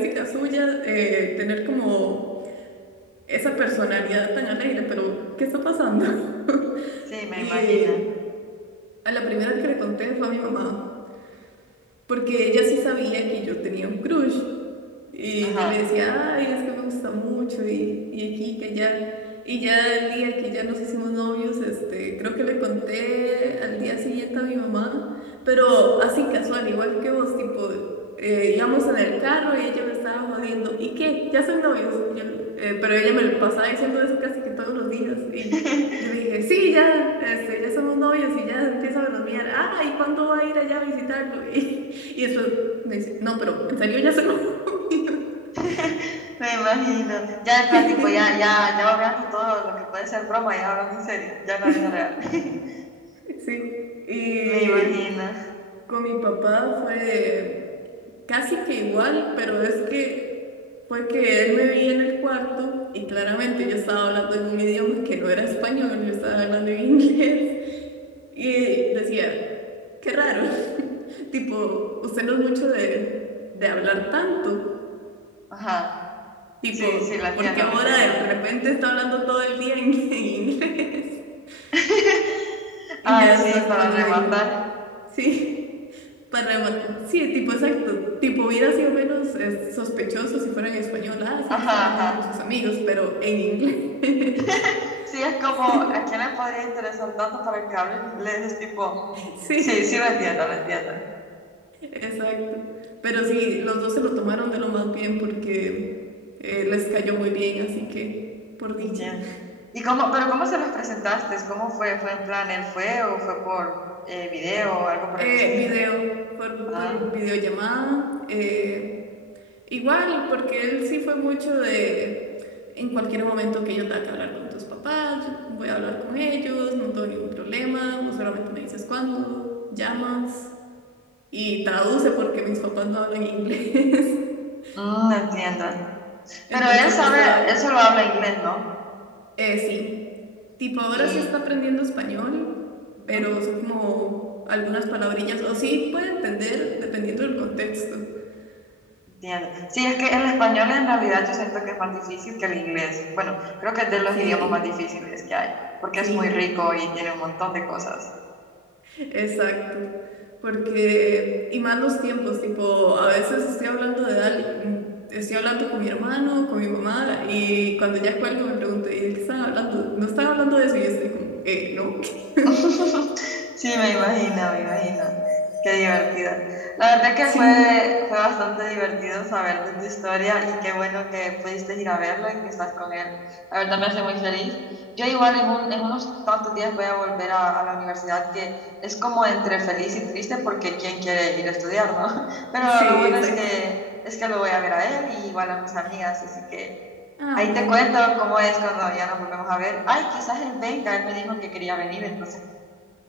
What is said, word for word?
suya, eh, tener como esa personalidad tan alegre, pero ¿qué está pasando? Sí, me imagino. Y a la primera que le conté fue a mi mamá, porque ella sí sabía que yo tenía un crush. Y yo le Ajá. decía, ay, es que me gusta mucho, y, y aquí, que allá. Y ya el día que ya nos hicimos novios, este, creo que le conté al día siguiente a mi mamá, pero así casual, igual que vos, tipo, eh, íbamos en el carro y ella me estaba jodiendo, ¿y qué? ¿Ya son novios? Y yo, eh, pero ella me lo pasaba diciendo eso casi que todos los días, y yo le dije, sí, ya, este, ya somos novios, y ya empieza a bromear, ah, ¿y cuándo va a ir allá a visitarlo? Y, y después me dice, no, pero en serio ya son novios. Me imagino. Ya en plan, tipo, ya, ya, ya olvidando todo lo que puede ser broma y ahora en serio, ya en la vida real. Sí, Me y imagino. con mi papá fue casi que igual, pero es que fue que él me veía en el cuarto y claramente yo estaba hablando en un idioma que no era español, yo estaba hablando en inglés y decía, qué raro, tipo, usted no es mucho de, de hablar tanto. Ajá. Tipo, Sí, sí, la porque entiendo ahora de perfectamente. repente está hablando todo el día en, en inglés. Y Ay, ya sí, después para como de, rematar. sí, para rematar, sí, tipo, exacto, tipo, hubiera sido menos eh, sospechoso si fuera en español, ah, sí, está Ajá, hablando con sus ajá. amigos, pero en inglés. Sí, es como, ¿a quién le podría interesar tanto para que hable inglés? Es tipo, sí, sí, lo Sí, entiendo, lo entiendo. exacto. Pero sí, los dos se lo tomaron de lo más bien porque eh, les cayó muy bien, así que, por dicha. Entiendo. ¿Y cómo, pero cómo se los presentaste? ¿Cómo fue? ¿Fue en plan, él fue o fue por eh, video o algo por el Eh, estilo? video, por, por Ah, videollamada. eh, igual, porque él sí fue mucho de, en cualquier momento que yo tenga que hablar con tus papás, voy a hablar con ellos, no tengo ningún problema, vos solamente me dices cuándo, llamas y traduce porque mis papás no hablan inglés. mm, entiendo. Pero él Entonces sabe, él estaba, solo habla inglés, ¿no? eh, sí, tipo ahora sí está Y, aprendiendo español, ujú. pero son como algunas palabrillas, o sí puede entender dependiendo del contexto. Entiendo. Sí, es que el español en realidad yo siento que es más difícil que el inglés. Bueno, creo que es de los idiomas más Sí, difíciles que hay, porque es muy sí, rico y tiene un montón de cosas. exacto. Porque, y más los tiempos, tipo, a veces estoy hablando de alguien, estoy hablando con mi hermano, con mi mamá, y cuando ya cuelgo me pregunto, ¿y de qué están hablando? ¿No están hablando de eso? Y yo estoy como, eh, no. Sí, me imagino, me imagino. Qué divertido. La verdad que fue, Sí, fue bastante divertido saber de tu historia y qué bueno que pudiste ir a verlo y que estás con él. La verdad me hace muy feliz. Yo igual en, un- en unos tantos días voy a volver a, a la universidad, que es como entre feliz y triste porque quién quiere ir a estudiar, ¿no? Pero lo sí, bueno es exacto. que, es que lo voy a ver a él y igual a mis amigas, así que ahí te Ah, cuento cómo es cuando ya nos volvemos a ver. Ay, quizás él venga, él me dijo que quería venir, entonces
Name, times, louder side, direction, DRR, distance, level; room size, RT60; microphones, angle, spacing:
voice 1, 0.0-2.2 3.3-6.2 6.5-7.0 7.4-8.0 9.0-10.8 12.1-14.4 15.1-19.0 19.4-25.0 25.5-27.8 28.2-35.6 36.0-42.5 42.8-44.4 44.7-45.2 47.7-48.1 51.6-51.8 53.3-53.7 54.1-55.0 55.9-57.5 58.3-60.2 60.9-67.8 68.4-69.4 70.0-73.1 73.5-74.6 76.6-77.0 77.4-81.1 81.5-81.7 83.0-84.4 85.2-85.5 85.9-86.0 86.3-93.8 94.0-94.5 95.7-95.8 99.2-99.7 102.0-102.6 103.0-105.8 106.4-108.1 108.6-109.4 115.2-116.1 116.4-118.9 119.7-122.1 122.8-130.3 131.3-134.1 134.6-134.8 136.5-137.5 139.4-139.9 140.6-142.5 143.1-144.2 144.5-148.0 154.1-154.6 156.0-156.3 158.9-159.9 160.4-172.5 177.3-177.6 192.6-193.3 197.2-197.8, right 1 dB, 60° right, 2 dB, 4.4 m, -22 dB
voice 2, 7.1-8.0 15.4-15.8 35.5-36.1 45.6-52.8 54.5-55.5 75.5-75.9 76.8-78.2 81.7-84.6 91.5-92.3 94.5-99.3 99.6-101.0 108.8-109.2 109.7-113.8 114.1-115.6 116.7-117.2 134.8-135.8 136.3-138.6 141.0-141.3 143.0-143.3 149.2-155.5 155.8-158.0 172.5-175.4 175.6-183.1 183.5-184.6 184.9-188.5 188.8-193.8 194.0-196.7 197.4-202.4, left 1 dB, ahead, 0 dB, 3.8 m, -23 dB
sound 1, 172.2-177.0, left 2 dB, 45° left, 1.3 m, -28 dB
23.5 x 21.5 x 9.3 m, 2.2 s
head